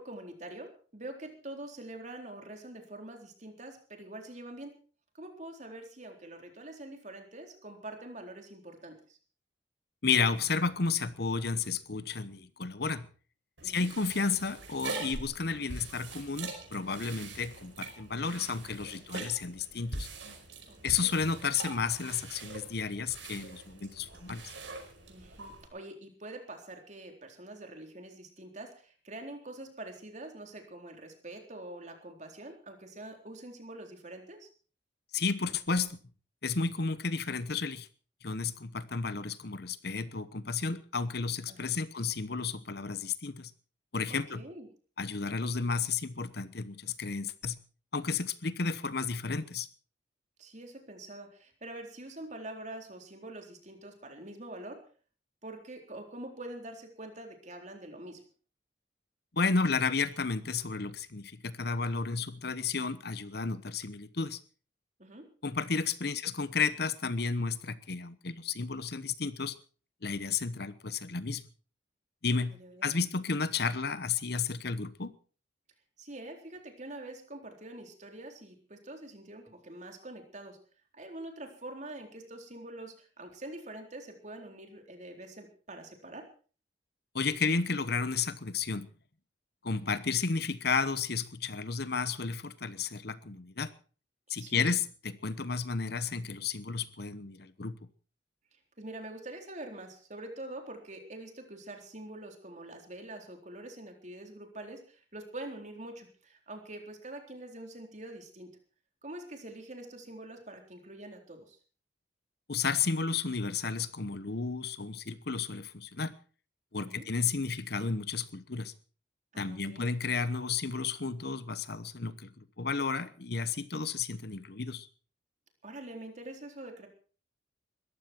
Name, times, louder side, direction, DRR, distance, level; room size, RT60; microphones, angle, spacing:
voice 1, 0.0-4.7 5.1-9.2 13.6-13.9 20.7-21.1 25.1-34.5 41.5-41.7 44.1-44.7 50.4-54.8 55.4-58.2 65.0-65.3 72.3-73.0 76.0-80.6 80.9-86.3 94.4-94.7 98.5-108.5 109.0-111.6 116.8-117.1 119.3-119.9 125.6-126.9, right 1 dB, 40° right, 4 dB, 3.9 m, -45 dB
voice 2, 10.0-13.1 13.6-20.1 20.8-24.5 35.1-36.0 36.4-37.9 38.2-43.5 43.9-44.4 45.0-47.6 47.9-49.7 59.3-64.4 65.4-69.6 70.0-71.4 72.2-75.1 87.1-88.9 89.6-93.7 94.3-97.8 112.5-116.1 116.7-118.7 119.4-124.9, left 5 dB, 60° left, 15 dB, 1.0 m, -32 dB
sound 1, 13.6-25.7, right 3 dB, 80° right, 5.2 m, -43 dB
21.5 x 14.5 x 4.5 m, 0.40 s
head